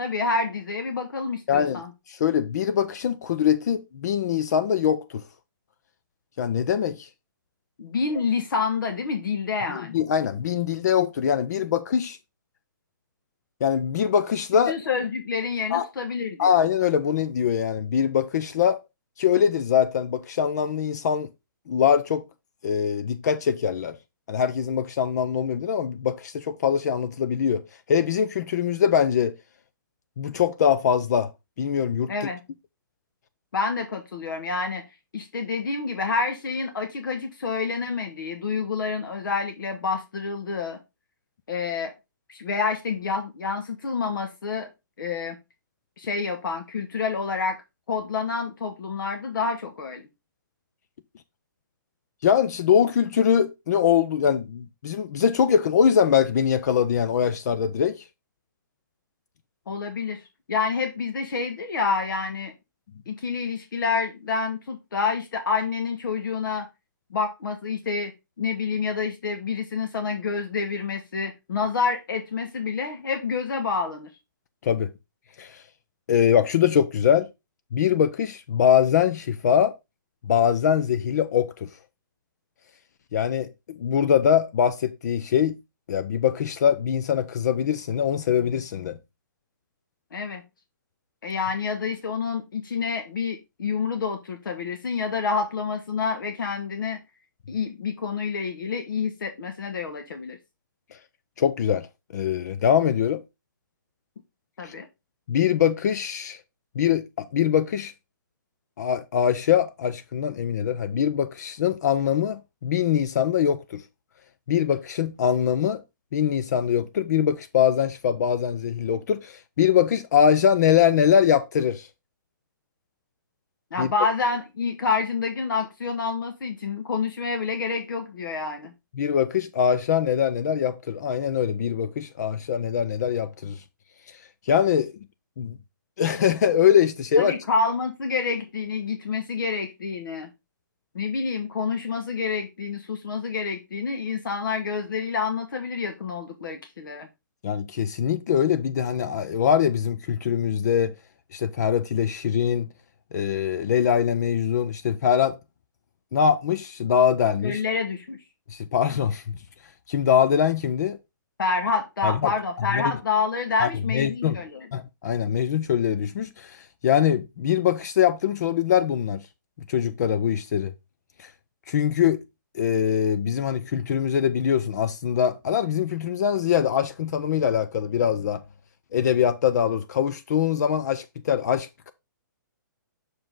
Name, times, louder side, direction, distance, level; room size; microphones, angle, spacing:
voice 1, 0.0-1.9 7.8-10.0 14.7-16.5 32.1-32.4 33.5-34.8 35.1-40.8 41.5-41.9 42.3-44.7 45.0-45.4 46.0-47.6 47.9-50.0 59.7-62.5 63.1-66.7 67.1-68.1 68.4-74.1 90.1-90.4 91.2-97.0 97.5-100.4 104.6-104.9 123.7-128.7 137.2-140.3 140.9-147.1 157.4-158.2 161.4-164.7, left 5 dB, 75° left, 1.3 m, -28 dB
voice 2, 1.5-1.8 2.1-5.2 6.4-7.1 9.9-12.2 13.6-14.7 15.7-15.8 16.4-18.8 19.2-21.3 21.7-22.2 22.6-24.0 24.3-27.6 27.9-29.3 30.2-31.3 31.6-32.1 52.2-58.0 74.6-74.9 75.4-75.6 76.1-77.3 77.7-79.7 80.2-81.7 83.1-85.6 85.9-89.0 101.4-101.9 102.1-103.2 104.6-104.7 105.3-106.4 106.8-107.9 108.8-113.8 114.5-115.8 116.1-121.9 123.8-123.9 129.0-133.6 134.1-134.2 134.5-134.9 135.4-135.6 136.0-137.3 147.4-150.9 151.3-152.7 153.1-155.4 156.1-157.6 158.5-159.4 159.9-161.0 162.0-162.3 162.6-162.9 163.6-164.4 164.7-169.2 169.7-170.7 171.2-171.3 171.7-172.2 172.5-178.4 178.9-181.9, left 8 dB, 55° left, 0.6 m, -22 dB
6.2 x 5.1 x 3.8 m
hypercardioid pair, 155°, 11 cm